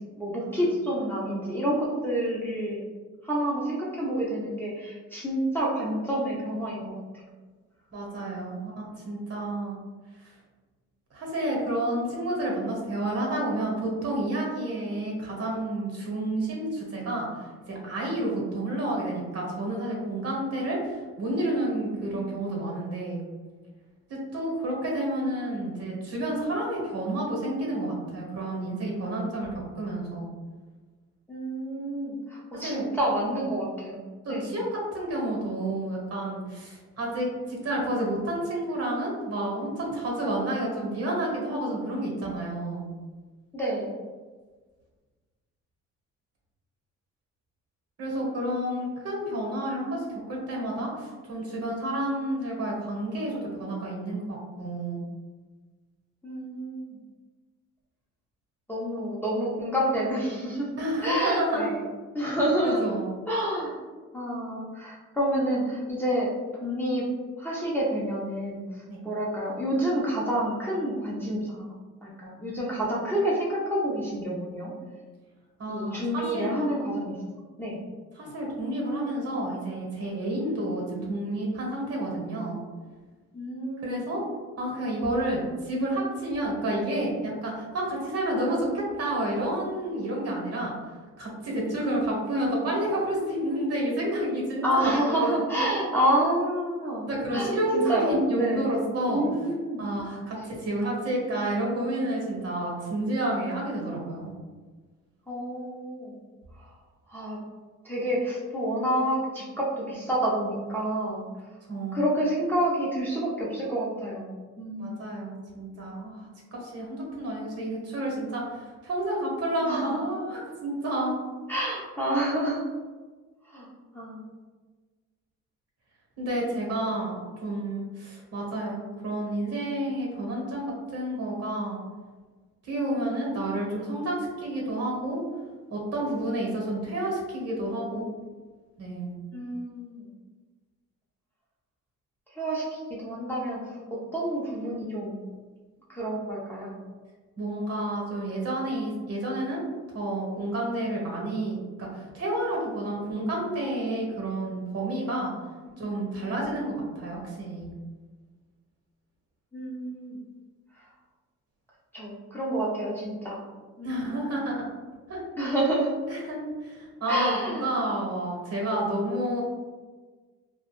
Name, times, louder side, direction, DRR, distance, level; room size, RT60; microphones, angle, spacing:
voice 1, 0.2-2.8 3.2-7.3 22.0-22.3 31.3-34.0 34.3-34.5 43.5-44.0 56.2-57.0 58.7-60.7 61.0-61.8 62.1-62.8 63.3-63.8 64.1-66.3 66.6-67.1 67.4-68.6 69.0-71.7 72.0-74.7 75.7-77.2 77.6-77.8 83.3-84.0 94.6-97.0 97.3-98.7 99.0-99.8 105.3-106.2 106.6-106.7 107.1-107.4 107.8-111.2 111.9-115.1 119.6-120.0 121.5-122.6 123.5-123.7 123.9-124.3 139.3-140.1 142.4-143.6 143.9-145.2 145.9-146.8 156.1-156.4 159.5-160.2 161.9-163.4 163.8-164.3 165.4-165.9 167.1-167.7, right 1 dB, 5° left, -7 dB, 0.5 m, -28 dB
voice 2, 7.9-9.8 10.2-10.3 11.1-17.3 17.7-23.2 24.1-30.3 32.5-32.8 34.2-42.9 48.0-55.1 60.8-61.7 62.6-63.1 68.9-69.0 75.6-76.6 78.2-82.6 83.8-84.2 84.6-90.7 91.2-95.3 95.6-95.7 97.1-99.2 99.8-104.4 111.7-112.1 114.8-116.2 116.5-118.4 118.8-121.2 126.2-131.8 132.7-135.2 135.7-138.1 138.8-139.1 147.4-149.6 149.9-155.3 155.8-157.7 163.8-164.7 165.1-165.2 166.1-169.4, right 1 dB, 55° right, -2 dB, 1.0 m, -30 dB
2.3 x 2.1 x 3.0 m, 1.4 s
cardioid pair, 90°, 30 cm